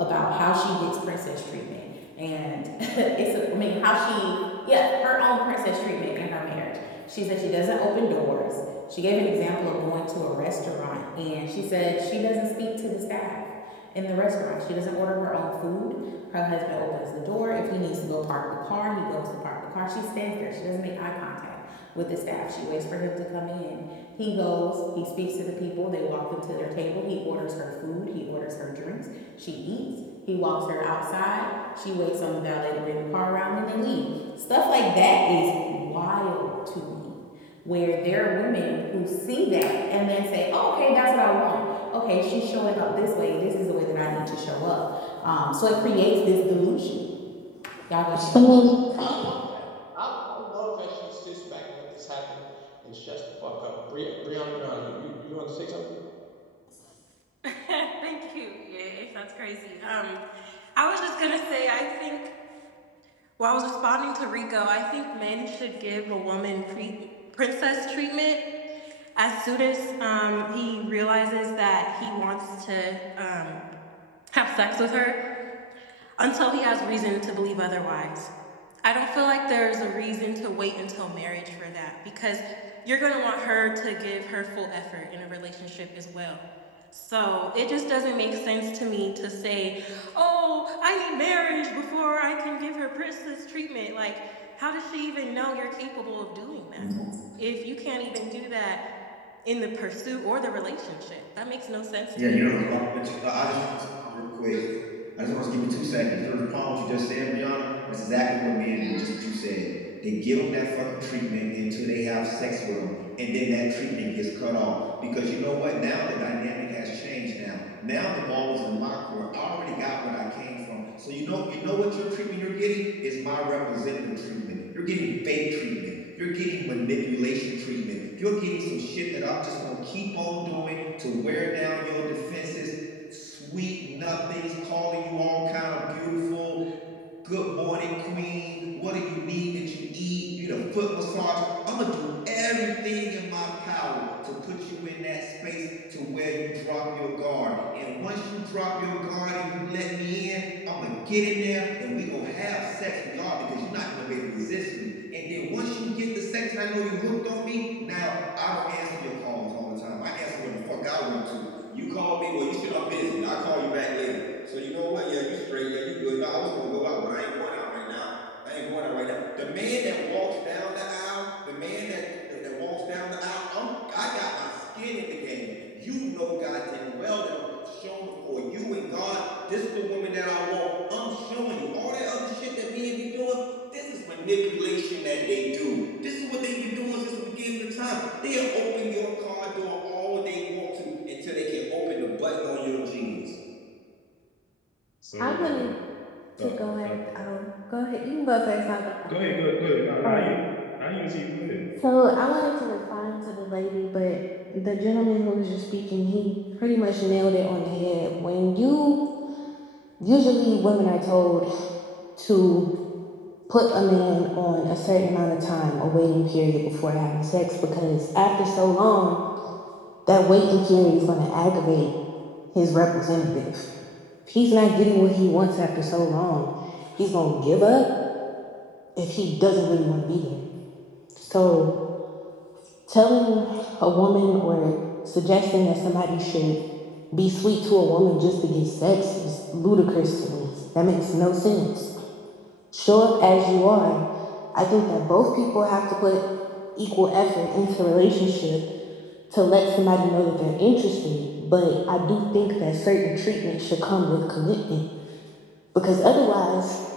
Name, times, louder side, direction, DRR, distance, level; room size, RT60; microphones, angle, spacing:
voice 1, 0.0-1.9 2.2-4.4 4.6-8.5 8.9-13.4 13.9-23.8 24.2-29.0 29.4-29.8 30.3-31.5 31.8-34.0 34.5-37.1 37.6-47.0 47.9-48.4, left 1 dB, 50° left, -1 dB, 1.3 m, -26 dB
voice 2, 48.1-49.2 195.2-195.7 196.4-199.1 200.0-200.4 201.8-204.2 204.5-209.0 210.0-211.7 212.2-212.7 213.5-219.2 220.1-221.9 222.5-223.6 224.3-227.9 229.0-230.4 231.2-231.7 232.9-234.8 235.1-236.6 237.1-242.1 242.7-244.3 244.5-246.2 246.8-248.6 249.3-254.8 255.1-255.2 255.7-256.8, left 1 dB, 15° left, 0 dB, 0.5 m, -21 dB
voice 3, 49.0-49.7 49.9-52.4 52.8-55.9, right 1 dB, 20° right, -4 dB, 1.7 m, -34 dB
voice 4, 57.4-62.2 63.4-67.1 67.4-68.4 68.8-73.6 74.3-75.3 76.0-78.3 78.8-82.5 82.8-86.4 87.1-94.2 94.6-96.9 97.4-98.8 99.4-102.4, right 3 dB, 80° right, 7 dB, 0.7 m, -27 dB
voice 5, 102.2-104.7 105.2-109.7 110.0-112.9 113.2-114.8 115.0-136.8 137.2-141.4 141.7-161.4 161.7-168.1 168.4-179.2 179.5-183.4 183.7-193.4, equal, 50° right, -5 dB, 2.3 m, -29 dB
voice 6, 195.0-195.7 196.4-196.6 196.8-197.0 199.1-200.4 200.8-201.7, left 2 dB, 80° left, -1 dB, 1.0 m, -27 dB
12.5 x 4.8 x 6.4 m, 2.3 s
head